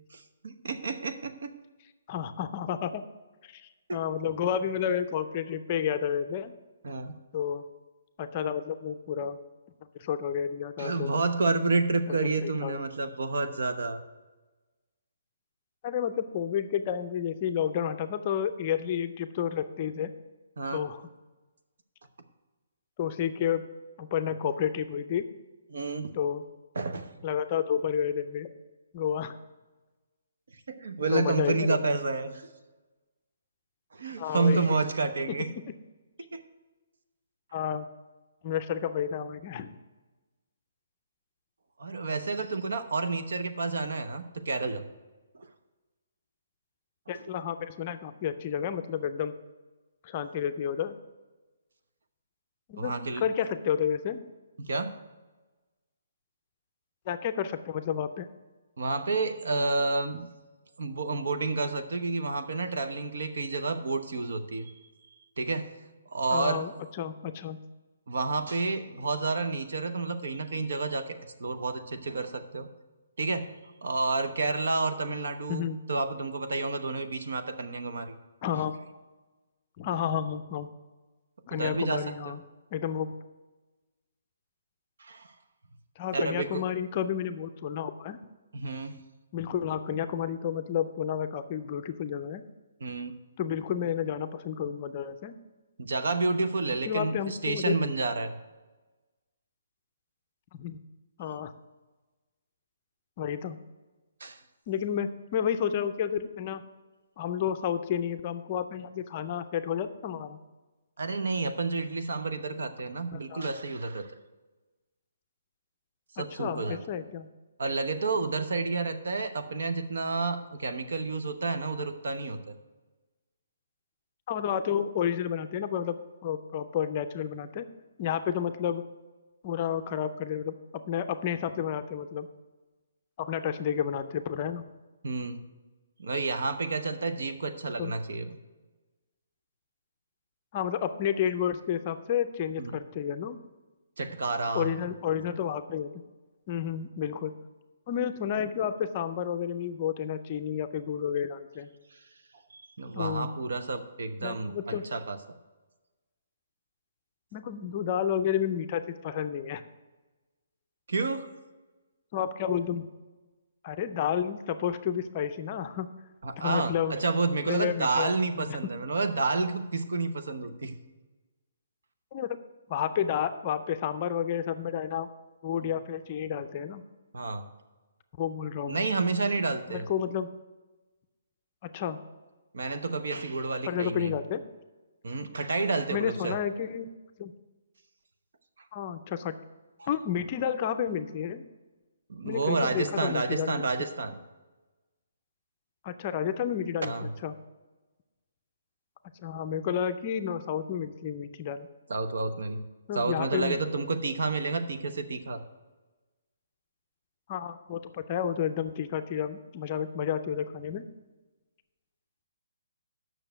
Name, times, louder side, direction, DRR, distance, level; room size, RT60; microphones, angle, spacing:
voice 1, 0.1-1.5 3.9-4.0 6.8-7.2 10.8-14.0 20.6-20.8 25.7-26.1 26.7-27.1 30.7-32.5 33.9-35.5 36.3-36.4 41.8-44.8 52.8-53.3 54.6-54.9 58.8-60.3 60.8-64.7 65.4-65.7 66.1-66.7 68.1-72.7 73.2-73.5 73.8-78.1 81.5-82.4 85.0-85.3 86.1-86.6 88.5-89.0 92.8-93.1 95.8-98.4 104.2-104.4 111.0-114.1 116.2-116.8 117.6-122.5 135.0-135.4 136.0-138.4 142.6-142.7 144.0-144.7 152.5-155.2 160.9-161.3 166.2-170.8 175.6-175.7 177.1-177.4 178.7-179.8 182.5-184.1 185.0-186.4 189.8-189.9 192.1-194.2 196.8-197.0 201.9-202.6 202.9-205.4, right 3 dB, 75° right, 8 dB, 0.9 m, -30 dB
voice 2, 2.1-3.0 3.4-3.6 3.9-6.5 7.3-7.6 8.2-9.4 10.0-11.1 12.1-12.8 15.8-20.1 20.7-21.0 23.0-23.6 24.0-25.3 26.1-26.4 27.2-28.5 28.9-29.3 31.1-31.8 34.2-34.8 35.3-35.4 37.5-37.9 38.4-39.7 47.1-49.3 50.0-51.0 52.7-54.2 57.1-58.3 66.3-66.7 67.0-67.6 75.5-75.8 78.4-78.7 79.8-80.7 81.5-82.4 82.7-83.1 86.0-88.2 89.3-92.4 93.4-95.3 96.8-97.8 100.5-100.8 101.2-101.5 103.2-103.6 104.7-106.6 107.2-110.4 113.1-113.5 116.4-117.3 124.3-126.0 126.2-127.7 128.0-128.8 129.4-132.3 133.2-134.6 137.8-137.9 140.5-143.4 144.5-146.0 146.5-147.3 147.9-151.7 152.9-153.3 154.2-154.8 157.3-159.6 162.1-162.9 163.6-165.9 166.4-166.9 167.5-168.6 172.1-172.4 172.7-175.1 175.4-176.8 178.2-178.9 179.7-180.3 181.6-182.0 183.6-184.4 185.9-186.9 187.2-187.3 188.7-189.4 189.9-191.4 192.2-193.7 195.8-197.3 199.2-201.7 202.9-203.6 207.3-210.9, left 9 dB, 30° left, 9 dB, 0.5 m, -31 dB
7.1 x 6.2 x 7.8 m, 1.2 s
hypercardioid pair, 170°, 0 cm